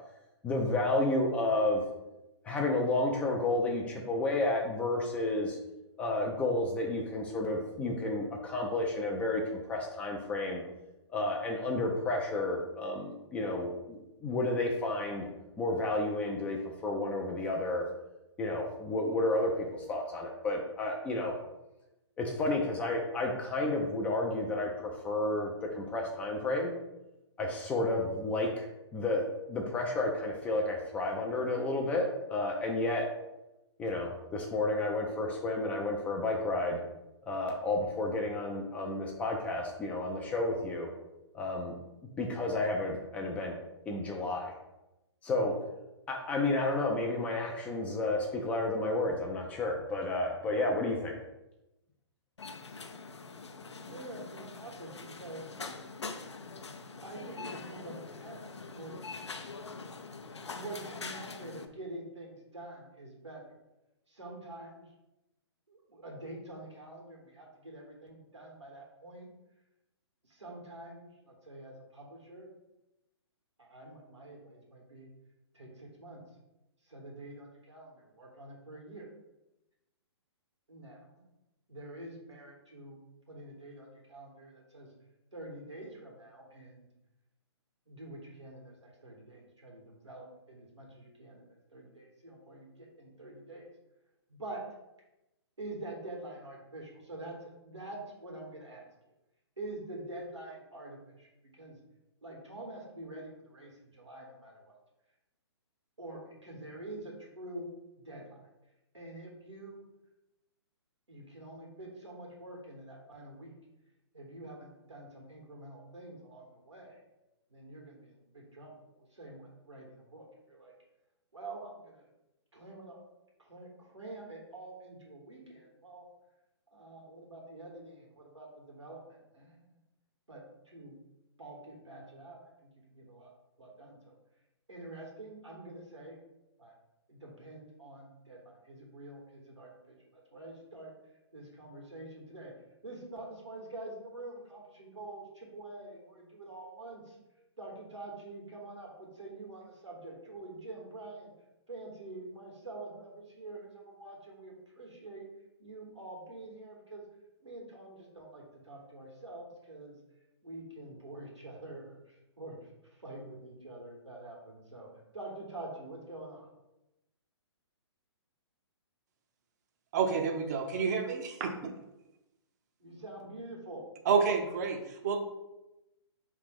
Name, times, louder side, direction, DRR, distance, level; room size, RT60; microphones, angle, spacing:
voice 1, 0.4-1.8 2.4-5.6 6.0-10.6 11.1-15.3 15.6-17.9 18.4-21.3 22.2-26.8 27.4-28.7 28.9-33.1 33.8-36.8 37.3-40.9 41.3-41.7 42.2-43.5 43.9-44.5 45.2-45.6 46.1-51.1, left 2 dB, 10° left, 0 dB, 0.3 m, -31 dB
sound 1, 52.4-61.7, left 4 dB, 75° left, 0.5 m, -44 dB
voice 2, 53.7-55.5 57.0-59.2 60.5-63.5 64.1-64.8 65.7-69.3 70.3-72.5 73.6-75.1 75.5-76.2 76.9-79.1 80.7-81.2 81.7-83.0 83.3-84.9 85.3-86.9 87.9-91.5 91.7-93.6 94.3-94.6 95.6-98.9 99.6-101.3 101.5-101.8 102.2-104.7 106.0-107.7 107.9-108.4 108.9-109.8 111.1-113.5 114.1-117.0 117.5-120.7 121.3-122.1 122.5-123.0 123.4-126.0 126.7-129.7 130.3-130.9 131.4-132.4 132.9-133.3 133.6-134.1 134.7-136.2 136.6-136.7 137.1-140.9 141.3-142.5 142.8-147.1 147.6-151.3 151.7-155.2 155.6-157.0 157.4-160.0 160.4-162.6 163.0-164.9 165.1-166.5 172.8-173.8, right 2 dB, 85° right, -1 dB, 1.5 m, -46 dB
voice 3, 169.9-171.7 174.1-175.2, right 5 dB, 40° right, 5 dB, 0.6 m, -29 dB
4.8 x 3.2 x 3.5 m, 0.95 s
figure-of-eight pair, 125°, 15 cm